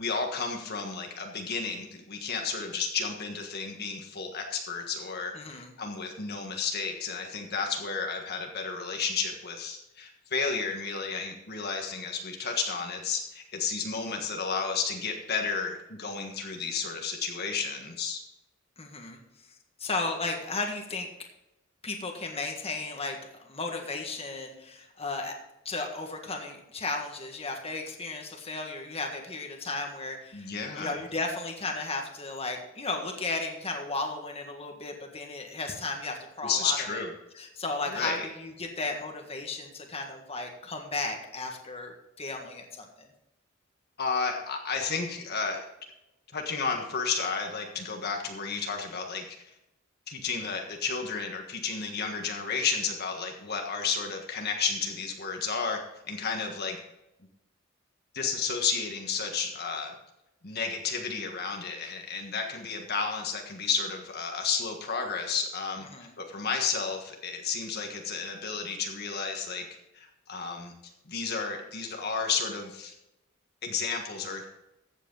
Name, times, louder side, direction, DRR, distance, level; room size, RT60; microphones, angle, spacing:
voice 1, 0.0-18.2 30.3-30.9 36.4-37.1 37.9-38.3 44.0-45.6 46.3-49.2 50.1-55.8 56.1-56.8 58.1-59.9 60.4-65.8 66.3-69.6 69.9-70.7 71.1-72.9 73.6-74.4, left 5 dB, 55° left, 2 dB, 1.6 m, -32 dB
voice 2, 5.3-5.7 18.8-19.2 19.8-21.1 21.8-25.3 25.6-37.0 37.3-43.1 65.8-66.1, left 3 dB, 30° left, 2 dB, 1.7 m, -35 dB
14.5 x 8.2 x 4.0 m, 0.90 s
head